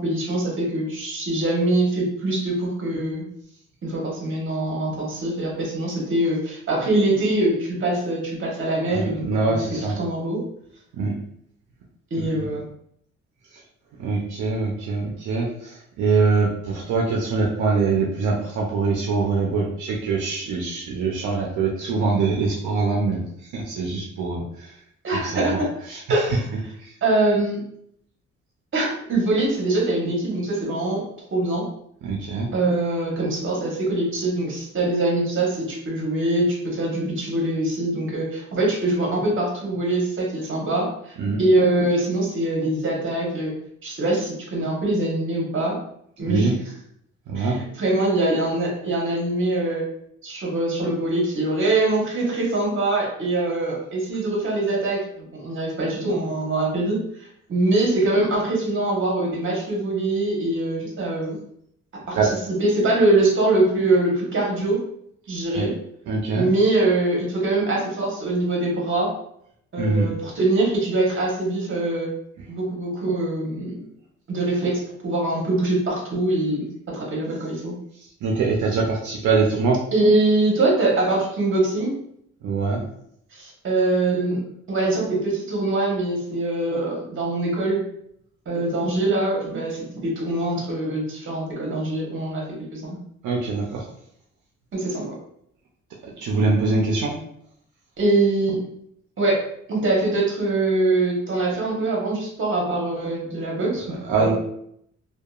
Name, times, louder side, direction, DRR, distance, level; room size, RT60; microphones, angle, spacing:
voice 1, 0.0-3.2 3.8-9.6 10.0-10.4 12.1-12.6 25.0-25.7 26.1-26.4 27.0-27.6 28.7-31.0 31.3-31.6 32.5-43.5 43.8-45.8 46.2-46.5 47.3-49.8 50.2-61.4 62.1-62.2 62.5-64.8 65.3-65.7 66.3-69.1 69.7-72.1 72.5-73.9 74.3-77.7 79.9-81.9 83.3-84.4 84.7-87.8 88.4-92.4 92.7-93.0 94.7-95.2 98.0-98.6 99.2-99.4 99.7-104.3, right 2 dB, 40° right, -2 dB, 1.1 m, -23 dB
voice 2, 8.9-10.0 10.9-11.1 12.2-12.5 13.5-13.6 14.0-23.2 23.5-24.8 25.1-25.6 25.9-26.2 26.8-26.9 32.0-32.5 41.2-41.4 46.3-46.5 47.3-47.6 62.1-62.3 65.5-65.7 66.1-66.5 69.8-70.1 72.4-72.5 78.0-79.8 82.4-82.8 93.2-93.9 96.1-97.1 104.0-104.3, right 4 dB, 75° right, -2 dB, 0.6 m, -23 dB
2.7 x 2.4 x 2.3 m, 0.72 s
cardioid pair, 90°, 30 cm